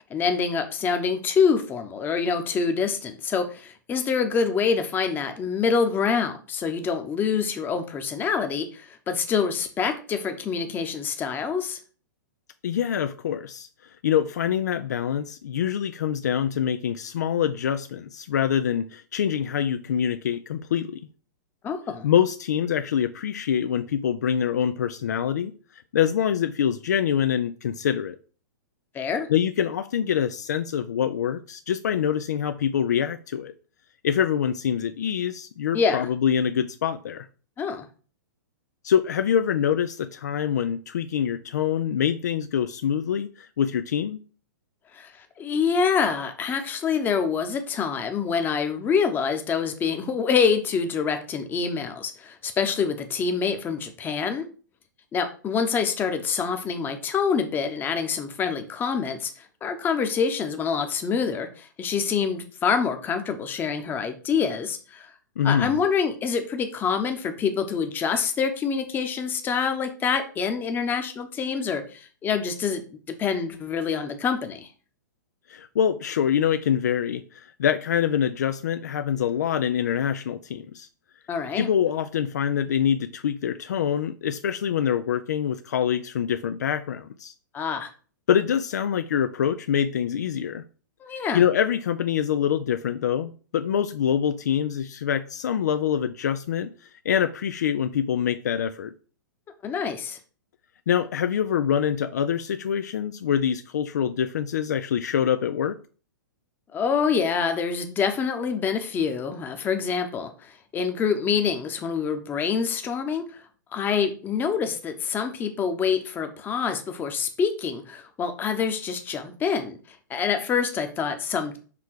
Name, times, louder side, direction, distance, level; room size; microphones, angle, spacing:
voice 1, 0.0-11.8 21.6-22.1 28.9-29.3 35.7-36.1 37.6-37.9 44.9-54.5 55.1-65.1 65.4-72.8 73.1-74.7 81.3-81.7 87.5-87.9 91.0-91.4 99.6-100.2 106.7-113.2 113.7-121.6, left 6 dB, 20° left, 0.9 m, -26 dB
voice 2, 12.6-21.0 22.0-28.2 29.3-33.5 34.0-37.3 38.8-44.2 65.4-65.8 75.5-80.9 81.5-87.3 88.3-90.6 91.3-96.7 97.0-98.9 100.9-105.8, left 9 dB, 60° left, 0.4 m, -25 dB
6.8 x 3.4 x 4.6 m
figure-of-eight pair, 110°, 10 cm